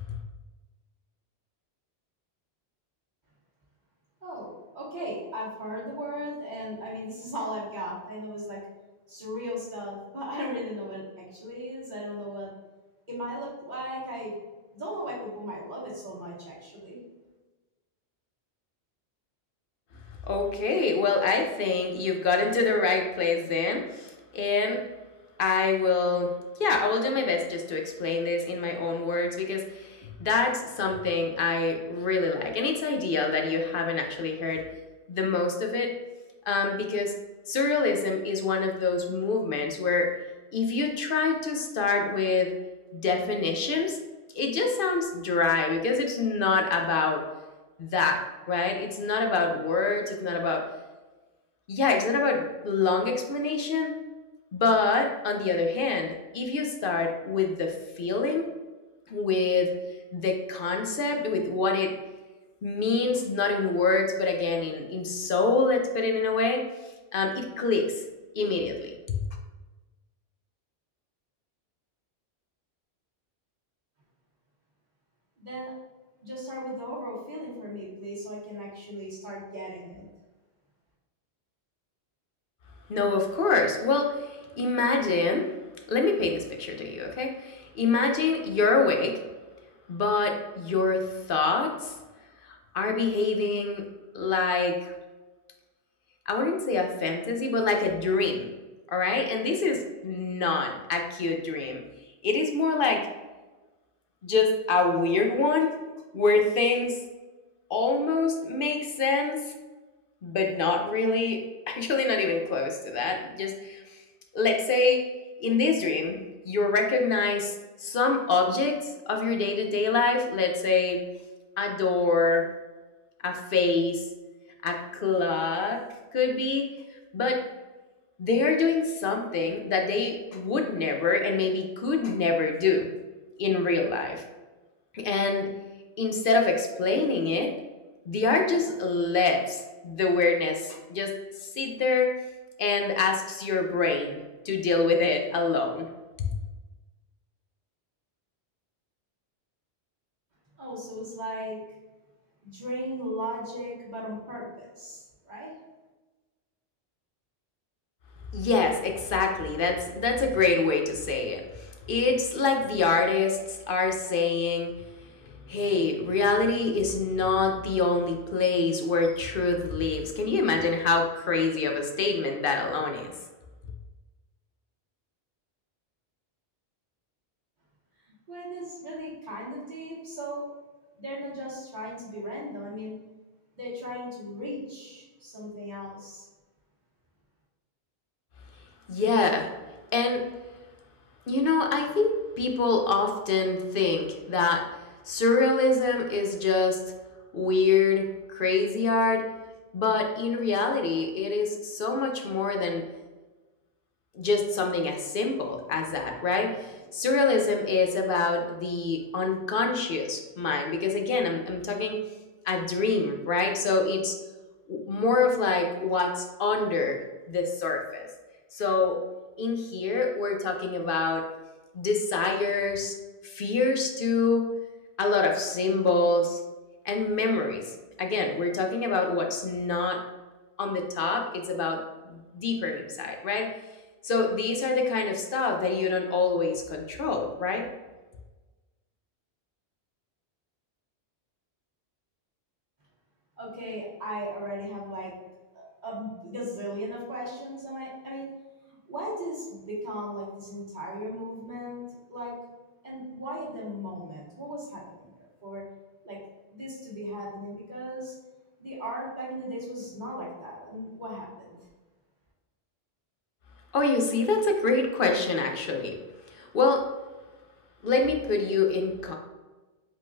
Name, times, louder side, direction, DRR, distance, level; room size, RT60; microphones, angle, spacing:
voice 1, 4.2-8.6 9.1-12.5 13.1-14.4 14.7-17.0 75.4-75.7 76.2-80.0 150.6-151.6 152.4-155.5 178.0-180.4 181.0-182.9 183.5-186.3 243.4-245.1 245.5-248.3 248.7-252.4 252.8-255.6 256.0-256.2 256.5-258.1 258.6-261.6, equal, 40° right, -8 dB, 1.7 m, -37 dB
voice 2, 20.3-24.8 25.4-26.3 26.6-34.6 35.1-35.9 36.5-37.1 37.5-40.1 40.5-42.5 42.9-44.0 44.3-47.2 47.8-48.2 48.5-50.6 51.7-53.9 54.5-58.5 59.1-59.7 60.1-61.9 62.6-66.6 67.1-68.0 68.3-69.2 82.9-85.5 85.9-89.2 89.9-91.9 92.5-93.8 94.1-94.9 96.3-98.5 98.9-101.8 102.2-103.0 104.2-105.7 106.1-107.0 107.7-109.5 110.2-111.4 111.7-113.8 114.3-115.0 115.4-117.6 117.8-121.0 121.6-122.5 123.2-124.0 124.6-125.8 126.1-127.4 128.2-132.9 133.4-134.2 134.9-135.5 136.0-137.5 138.1-141.1 141.4-142.1 142.6-144.2 144.4-145.8 146.2-146.3 158.3-164.7 165.2-173.1 188.9-189.5 189.9-190.2 191.3-194.6 195.1-196.8 197.3-199.2 199.7-202.8 204.1-212.0 212.4-214.1 214.7-217.0 217.3-218.1 218.5-219.0 219.4-221.2 221.7-222.9 223.2-224.5 225.0-226.4 226.8-227.6 228.0-230.0 230.6-231.8 232.1-233.5 234.0-237.6 263.7-266.0 266.3-266.8 267.8-269.1, left 4 dB, 60° left, 3 dB, 0.8 m, -26 dB
5.0 x 3.7 x 2.3 m, 1.2 s
omnidirectional pair, 1.1 m